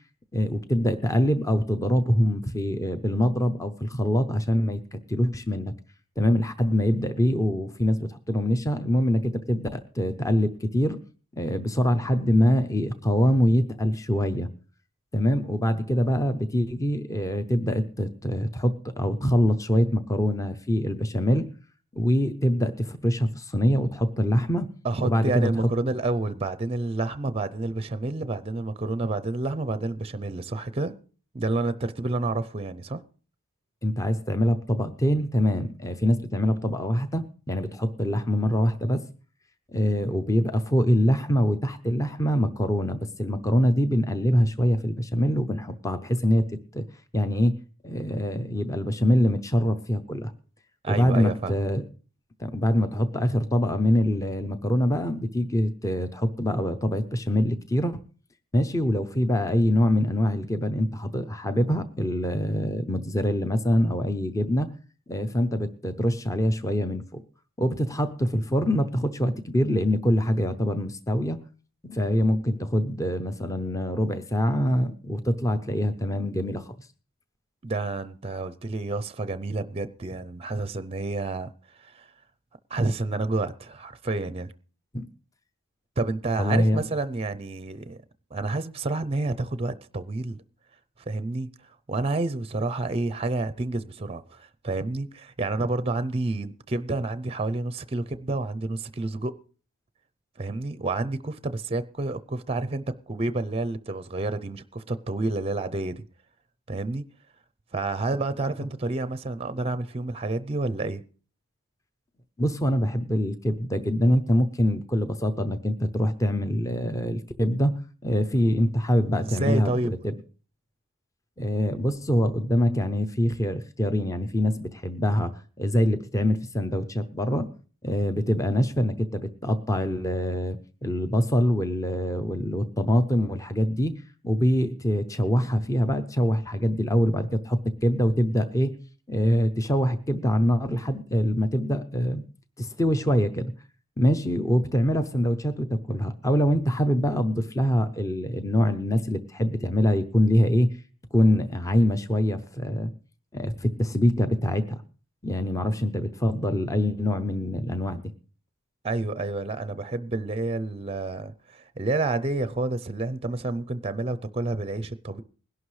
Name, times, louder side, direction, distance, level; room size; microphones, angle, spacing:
voice 1, 0.3-5.7 6.2-11.0 11.4-14.5 15.1-21.5 21.9-24.7 25.0-25.5 33.8-39.0 39.7-46.5 46.7-46.8 47.1-47.6 47.8-50.3 50.9-51.8 52.4-58.0 58.5-64.7 65.1-67.2 67.6-71.4 71.8-76.9 84.9-85.1 86.4-86.8 112.4-117.7 118.0-120.1 121.4-125.3 125.6-127.5 127.8-138.7 139.1-142.2 142.6-143.5 144.0-150.7 151.1-152.9 153.3-154.8 155.2-158.0, equal, 15° left, 0.6 m, -24 dB
voice 2, 24.8-30.9 31.3-33.0 50.8-51.5 77.6-82.1 82.7-84.5 86.0-88.0 88.3-90.4 91.1-99.3 100.4-106.0 106.7-107.0 107.7-111.0 119.2-119.9 158.8-165.2, right 2 dB, 25° right, 0.5 m, -29 dB
20.5 x 11.5 x 3.2 m
head